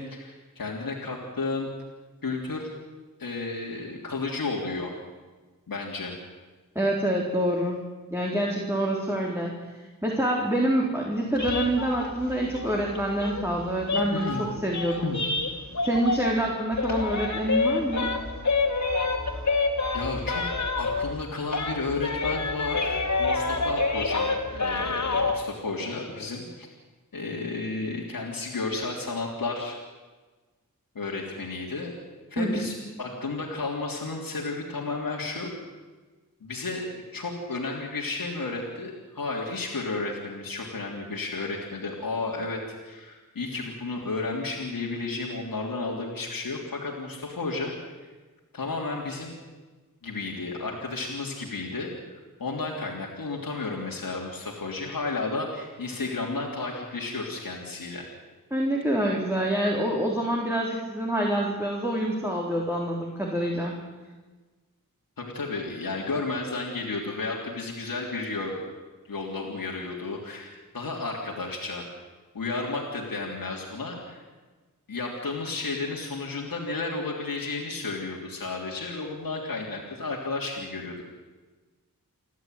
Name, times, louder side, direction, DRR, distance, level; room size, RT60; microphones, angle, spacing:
voice 1, 0.0-1.7 2.2-2.7 3.2-4.9 5.7-6.1 14.1-14.4 15.0-15.2 19.9-20.4 20.8-26.7 27.1-29.8 30.9-31.9 32.3-35.5 36.4-36.8 37.1-47.7 48.5-49.3 50.0-51.9 52.4-58.0 65.2-68.5 69.1-71.8 72.3-74.2 74.9-81.0, left 3 dB, 80° left, -2 dB, 3.4 m, -32 dB
voice 2, 6.8-7.8 8.1-9.6 10.0-15.2 15.8-18.1 32.4-32.7 58.5-63.8, right 1 dB, 5° right, -2 dB, 3.9 m, -26 dB
sound 1, 11.3-16.5 16.7-21.2 21.5-25.4, left 3 dB, 55° left, 3.4 m, -28 dB
29.5 x 12.0 x 9.4 m, 1.3 s
wide cardioid pair, 90°, 34 cm